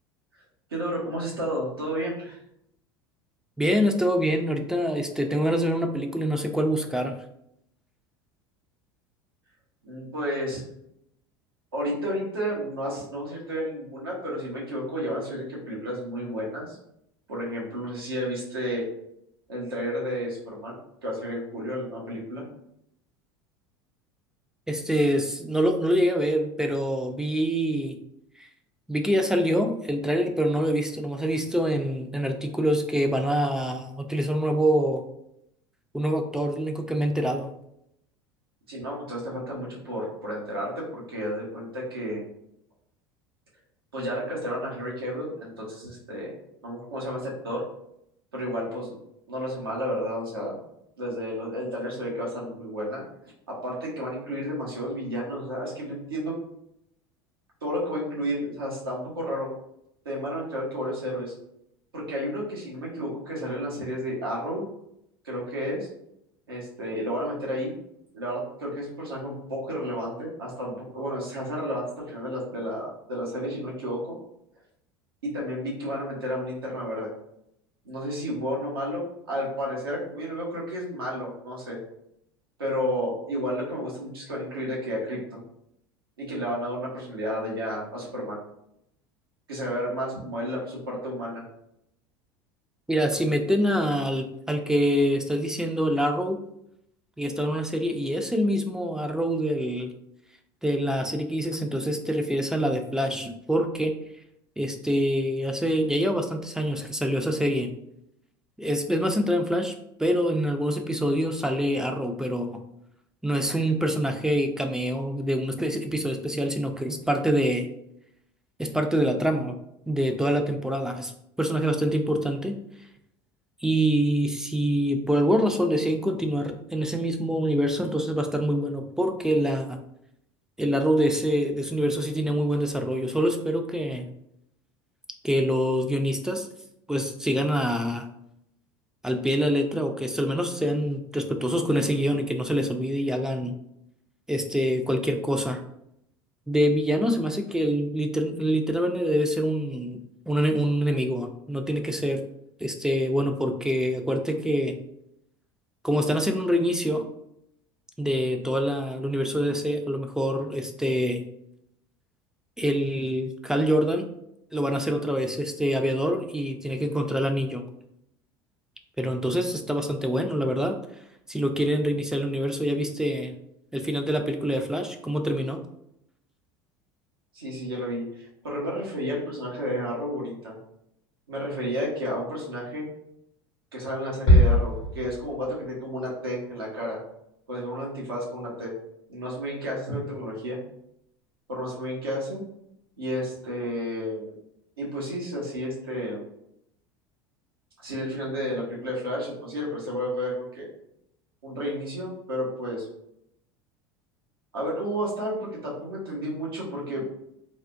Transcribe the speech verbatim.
¿Qué onda, bro? ¿Cómo has estado? ¿Todo bien? Bien, estuvo bien. Ahorita este, tengo ganas de ver una película y no sé cuál buscar. Mm, Pues ahorita, ahorita no, has, no hemos visto ninguna, pero si no me equivoco, ya van a salir que películas muy buenas. Por ejemplo, no sé si ya viste el tráiler de Superman, que va a salir en julio, la nueva película. Este, es- no lo, no lo llegué a ver, pero vi, vi que ya salió el tráiler, pero no lo he visto. Nomás he visto en, en artículos que van a utilizar un nuevo, un nuevo actor, lo único que me he enterado. Si no, pues todavía te falta mucho por, por enterarte, porque haz de cuenta que pues ya recastraron a Henry Cavill, entonces, este, no me acuerdo cómo se llama este actor, pero igual, pues, no lo hace mal, la verdad, o sea, desde lo- el tráiler se ve que va a estar muy buena. Aparte que van a incluir demasiados villanos, o sea, es que no entiendo todo lo que va a incluir, o sea, está un poco raro. Te van a mostrar que varios héroes, porque hay uno que, si no me equivoco, que salió en las series de Arrow, creo que es, este, lo van a meter ahí. La verdad, creo que es un personaje un poco irrelevante, hasta un poco, bueno, se hace relevante hasta el final de la, de la, de la serie, si no me equivoco. Y también vi que van a meter a un linterna verde. No sé si bueno o malo. Al parecer, yo lo veo, creo que es malo, no sé. Pero igual lo que me gusta mucho es que van a incluir de que a Krypton y que le van a dar una personalidad de ya a Superman, que se va a ver más como él, la, su parte humana. Mira, si meten al, al que estás diciendo, el Arrow, y está en una serie, y es el mismo Arrow del, de la serie que dices, entonces te refieres a la de Flash, porque este, hace, ya lleva bastantes años que salió esa serie. Es, es más centrada en Flash, pero en algunos episodios sale Arrow, pero no es un personaje cameo de un espe- episodio especial, sino que es parte de, es parte de la trama de toda la temporada. Es un personaje bastante importante. Y si por alguna razón deciden continuar en ese mismo universo, entonces va a estar muy bueno, porque la, el Arrow de ese, de ese universo sí tiene muy buen desarrollo. Solo espero que, que los guionistas pues sigan a, al pie de la letra, o que al menos sean respetuosos con ese guión y que no se les olvide y hagan este, cualquier cosa. De villano se me hace que el liter- literalmente debe ser un, un, ene- un enemigo, no tiene que ser este, bueno, porque acuérdate que como están haciendo un reinicio de todo el universo de D C, a lo mejor este, el Hal Jordan lo van a hacer otra vez este aviador y tiene que encontrar el anillo. Pero entonces está bastante bueno, la verdad. Si lo quieren reiniciar el universo, ¿ya viste el final de la película de Flash? ¿Cómo terminó? Sí, sí, ya lo vi. Pero no me refería al personaje de Arrow ahorita. Me refería a que a un personaje que sale en la serie de Arrow, que es como un vato que tiene como una T en la cara, pues un antifaz con una T. No sé muy bien qué hace esa tecnología, pero no sé muy bien qué hace. Y este, y pues sí, sí, así este, sí, el final de la película de Flash, pues sí, al parecer va a haber lo que, un reinicio, pero pues, a ver cómo va a estar, porque tampoco entendí mucho, porque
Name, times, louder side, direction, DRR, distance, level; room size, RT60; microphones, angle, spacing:
voice 1, 0.7-2.4 9.8-10.6 11.7-16.8 17.3-18.8 19.5-22.5 38.7-42.2 43.9-46.4 46.6-47.6 48.3-49.0 49.3-50.6 51.0-53.0 53.5-56.3 57.6-59.5 60.0-61.3 61.9-64.7 65.2-65.9 66.5-67.7 68.1-74.2 75.2-77.1 77.8-81.8 82.6-85.4 86.2-88.4 89.5-91.4 177.3-180.6 181.3-182.9 183.7-187.0 187.5-188.7 189.1-190.6 191.5-192.4 193.0-194.4 194.8-196.2 197.8-200.7 201.4-202.9 204.5-207.0, equal, 85° right, -4 dB, 1.1 m, -31 dB
voice 2, 3.6-7.2 24.7-28.0 28.4-28.5 28.9-35.0 35.9-37.5 92.9-96.4 97.2-99.9 100.6-103.9 104.6-107.7 108.6-109.7 110.0-112.6 113.2-117.7 118.6-119.6 119.9-121.1 121.4-122.6 123.6-129.8 130.6-134.1 135.2-136.5 136.9-138.1 139.0-143.5 144.3-145.6 146.5-150.0 150.3-152.2 152.6-154.8 155.8-157.0 158.0-161.2 162.6-164.1 164.5-167.6 169.0-170.8 171.3-173.3 173.7-175.6, equal, 5° right, 4 dB, 0.4 m, -25 dB
sound 1, 184.3-185.7, left 1 dB, 70° left, 0.7 m, -20 dB
3.4 x 2.4 x 2.5 m, 0.77 s
hypercardioid pair, 75°, 12 cm